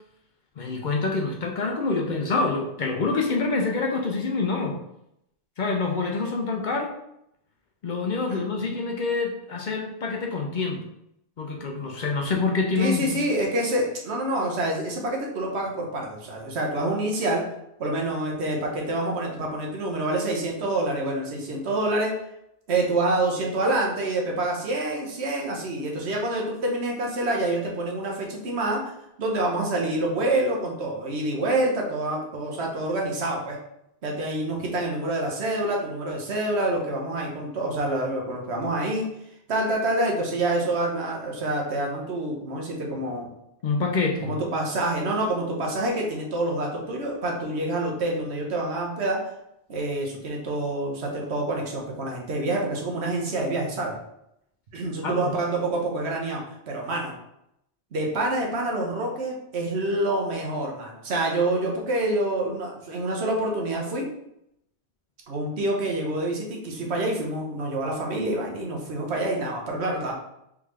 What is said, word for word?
Me di cuenta que no es tan caro como yo pensaba. Yo te lo juro que siempre pensé que era costosísimo y no. ¿Sabes? Los boletos no son tan caros. Lo único que uno sí tiene que hacer paquete con tiempo. Porque creo, no sé, no sé por qué Sí, sí, tienen. sí, es que ese, no, no, no, o sea, ese paquete tú lo pagas por partes, o sea, o sea, tú haces un inicial, por lo menos este paquete vamos a poner, para poner tu número, vale seiscientos dólares, bueno, seiscientos dólares, eh, tú vas a doscientos adelante y después pagas cien cien así, y entonces ya cuando tú termines de cancelar, ya ellos te ponen una fecha estimada donde vamos a salir los vuelos con todo, ida y vuelta, todo, todo, o sea, todo organizado, pues. Ya de ahí nos quitan el número de la cédula, tu número de cédula, lo que vamos a ir con todo, o sea, lo, lo- con lo que vamos a ir, tal, tal, tal, tal, entonces ya eso arma, o sea, te arman tu, ¿cómo decirte? Como, Un paquete. como tu pasaje, no, no, como tu pasaje que tiene todos los datos tuyos, para tú llegar al hotel donde ellos te van a hospedar, eh, eso tiene todo, o sea, tiene todo conexión pues, con la gente de viaje, porque eso es como una agencia de viaje, ¿sabes? Eso tú lo vas Ah, pagando poco a poco, es graneado, pero mano. De pana, de pana, los Rockets es lo mejor, man. O sea, yo, yo porque yo no, en una sola oportunidad fui, o un tío que llegó de visita y quiso ir para allá y fuimos, nos llevó a la familia y, vaina, y nos fuimos para allá y nada más, pero claro, está.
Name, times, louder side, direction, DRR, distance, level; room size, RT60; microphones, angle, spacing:
voice 1, 0.6-4.8 5.6-6.9 7.8-10.9 11.4-13.1 43.6-44.3 55.0-55.3, left 3 dB, 55° left, 2 dB, 0.6 m, -26 dB
voice 2, 12.8-17.4 17.8-22.1 22.7-28.9 29.2-33.6 34.0-39.1 39.5-43.3 44.2-49.3 49.7-53.9 54.7-57.1 57.9-64.1 65.3-70.1, right 2 dB, 80° right, 0 dB, 1.2 m, -27 dB
3.5 x 3.5 x 3.2 m, 0.80 s
omnidirectional pair, 1.1 m